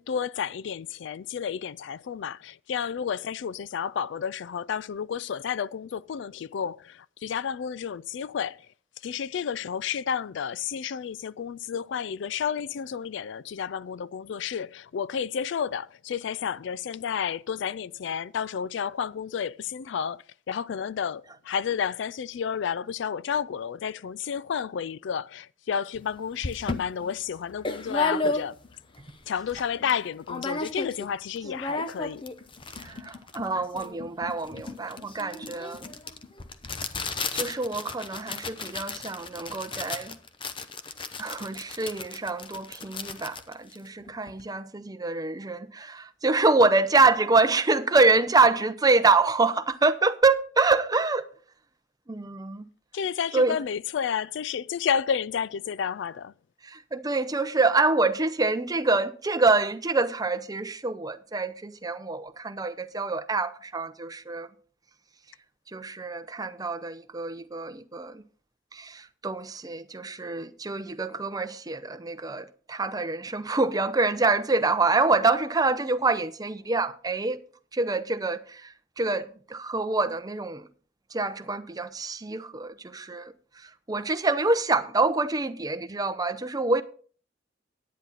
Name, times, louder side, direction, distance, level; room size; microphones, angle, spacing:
voice 1, 0.0-8.7 9.0-28.6 29.3-32.2 52.9-56.3, left 7 dB, 70° left, 0.4 m, -31 dB
sound 1, 26.0-26.1 26.4-28.8 29.2-29.3 29.5-30.0 30.3-31.1 31.4-44.4, left 3 dB, 25° left, 0.8 m, -34 dB
voice 2, 32.8-35.9 37.3-40.2 41.2-51.3 52.1-52.6 53.3-53.6 56.6-64.5 65.7-68.2 68.7-77.4 77.7-80.7 81.1-83.3 83.6-86.8, right 3 dB, 20° right, 0.7 m, -26 dB
10.5 x 9.4 x 4.1 m
head